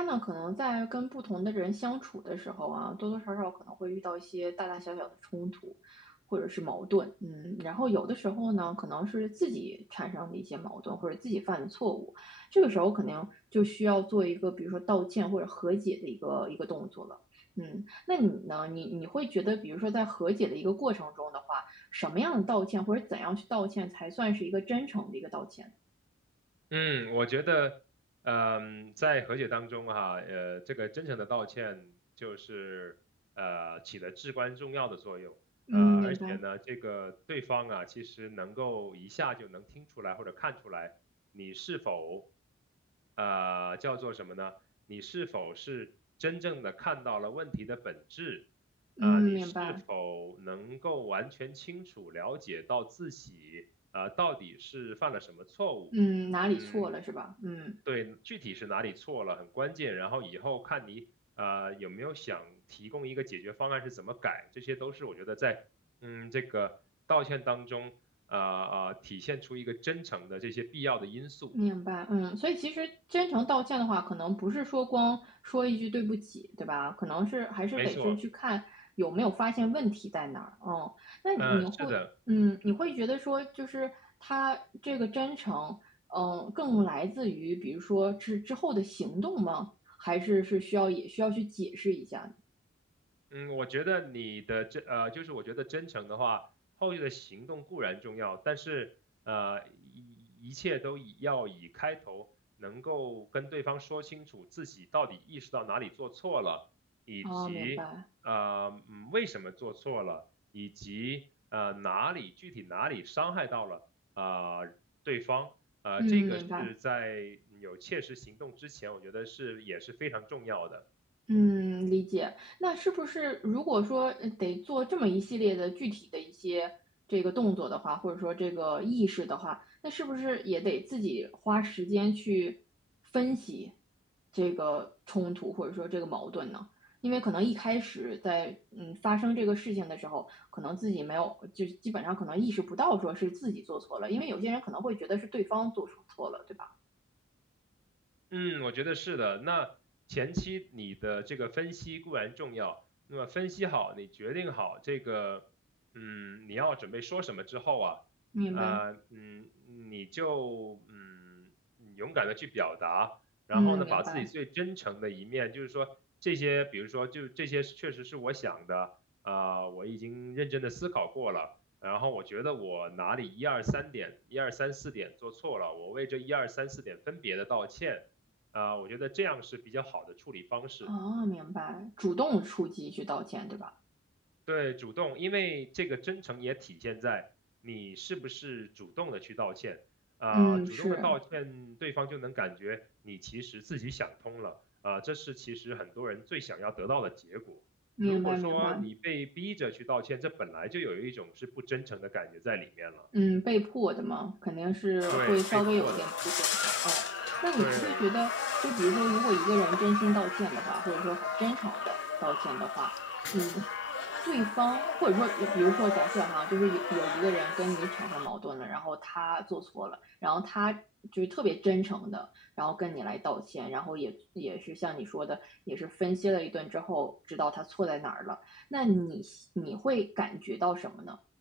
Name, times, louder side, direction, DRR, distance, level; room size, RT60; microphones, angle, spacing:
voice 1, 0.0-25.7 35.7-36.4 49.0-49.8 55.9-57.8 71.5-81.9 82.3-92.3 107.2-108.0 116.0-116.7 121.3-126.7 127.1-132.5 133.1-133.7 134.3-136.7 137.0-146.7 158.3-158.8 163.5-164.2 180.9-183.7 190.3-191.1 198.0-198.8 203.1-206.1 206.4-208.3 208.6-213.7 214.2-220.8 221.1-231.2, right 1 dB, 25° right, 5 dB, 0.6 m, -32 dB
voice 2, 26.7-27.7 28.2-31.9 32.2-32.9 33.4-35.3 35.7-40.9 41.3-42.2 43.2-44.5 44.9-45.9 46.2-48.4 49.0-53.6 53.9-55.9 56.5-57.0 57.9-61.0 61.4-65.5 66.0-66.7 67.1-67.9 68.3-71.5 77.8-78.2 81.4-82.1 93.3-96.4 96.8-98.9 99.3-102.2 102.6-106.6 107.1-107.8 108.2-110.2 110.5-111.2 111.5-113.8 114.2-114.7 115.1-115.5 115.8-120.8 148.3-149.7 150.1-152.7 153.1-155.4 155.9-158.0 158.5-161.5 161.8-163.1 163.5-165.9 166.2-168.9 169.2-171.5 171.8-178.0 178.5-180.9 184.5-187.2 187.6-189.8 190.2-192.8 193.0-194.5 194.8-197.6 198.1-203.1 205.1-206.1 207.6-208.0, right 4 dB, 50° right, 11 dB, 0.9 m, -35 dB
bar with opera, 205.0-218.3, left 5 dB, 65° left, 0.7 m, -33 dB
20.5 x 7.4 x 2.6 m, 0.29 s
head